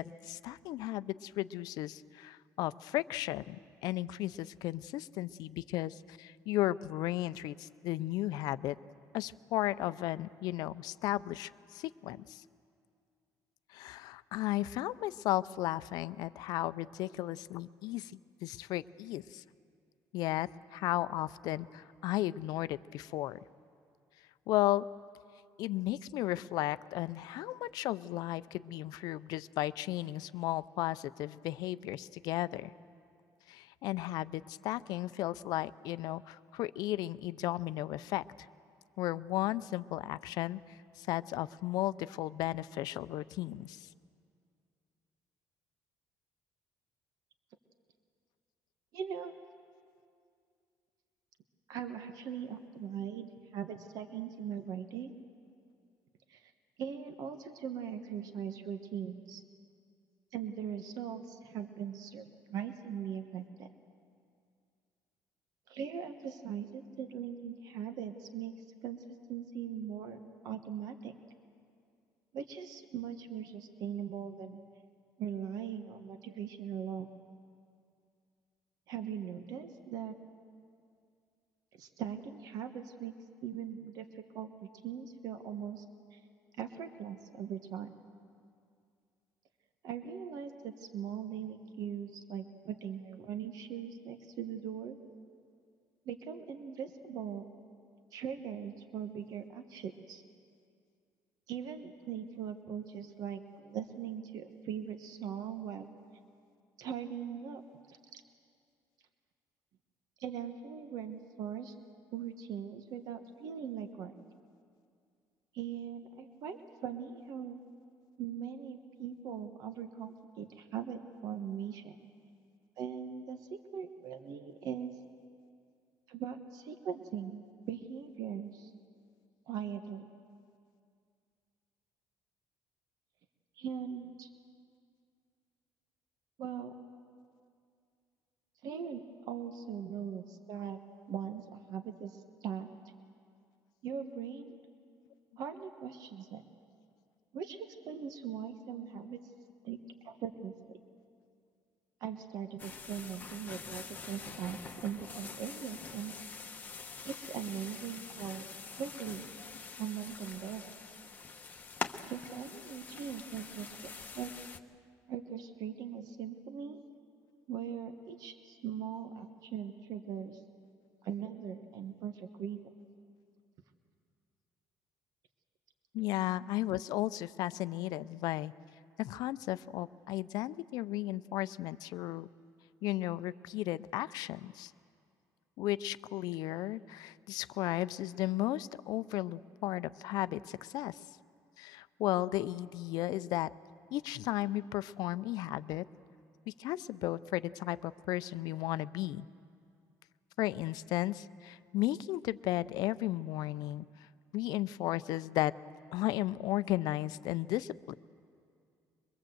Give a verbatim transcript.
Stacking habits reduces uh, friction and increases consistency because your brain treats the new habit as part of an you know established sequence. I found myself laughing at how ridiculously easy this trick is, yet how often I ignored it before. Well, it makes me reflect on how much of life could be improved just by chaining small positive behaviors together. And habit stacking feels like, you know, creating a domino effect, where one simple action sets off multiple beneficial routines. You know, I've actually applied habit stacking to my writing and also to my exercise routines, and the results have been surprisingly effective. Claire emphasizes that linking habits makes consistency more automatic, which is much more sustainable than relying on motivation alone. Have you noticed that stacking habits makes even difficult routines feel almost effortless over time? I realized that small daily cues like putting my running shoes next to the door become invisible triggers for bigger actions. Even playful approaches like listening to a favorite song while tidying up eventually reinforce routines without feeling like work. And I find it funny how many people overcomplicate habit formation. And the secret really is about sequencing behaviors quietly. And, well, Claire also noticed that once a habit is stacked, your brain hardly questions it, which explains why some habits stick effortlessly. I've started experimenting with multiple stacks in different areas, and it's amazing how quickly momentum builds. So planning routines orchestra- or- orchestrating a symphony where each small action triggers another in perfect rhythm. Yeah, I was also fascinated by the concept of identity reinforcement through, you know, repeated actions, which Clear describes as the most overlooked part of habit success. Well, the idea is that each time we perform a habit, we cast a vote for the type of person we want to be. For instance, making the bed every morning reinforces that I am organized and disciplined.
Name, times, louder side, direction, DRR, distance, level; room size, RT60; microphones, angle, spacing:
voice 1, 0.0-8.7 9.1-12.4 13.7-18.1 18.4-19.4 20.1-23.4 24.5-24.8 25.6-32.7 33.5-38.2 39.0-43.9 175.9-178.5 179.0-182.3 182.8-184.7 185.6-191.0 191.6-193.5 193.9-195.8 196.5-199.3 200.4-203.9 204.3-205.5 205.9-207.9, left 16 dB, 80° left, 15 dB, 0.5 m, -34 dB
voice 2, 48.9-49.4 51.7-55.1 56.3-56.5 56.8-59.4 60.3-63.7 65.7-68.5 68.8-69.0 69.3-70.2 70.4-71.1 72.3-74.6 75.2-77.1 78.9-80.1 81.8-83.1 83.4-85.8 86.1-86.2 86.6-87.9 89.8-95.0 96.0-97.4 98.1-100.2 101.5-105.9 106.8-107.6 107.9-108.2 110.2-111.7 112.1-114.1 115.5-117.6 118.2-122.0 122.8-124.9 126.1-127.4 127.7-128.7 129.5-130.1 133.6-134.3 136.4-136.7 138.6-140.8 141.1-142.7 143.8-144.6 145.4-146.4 147.3-149.2 149.6-149.8 150.0-150.5 152.0-156.1 157.0-158.4 158.8-159.3 159.8-160.7 162.0-164.3 165.1-166.8 167.5-170.4 171.0-172.6, right 8 dB, 70° right, 7 dB, 1.2 m, -40 dB
sound 1, 152.6-164.6, left 5 dB, 25° left, 1.1 m, -45 dB
23.5 x 21.5 x 7.8 m, 2.3 s
cardioid pair, 115°, 7 cm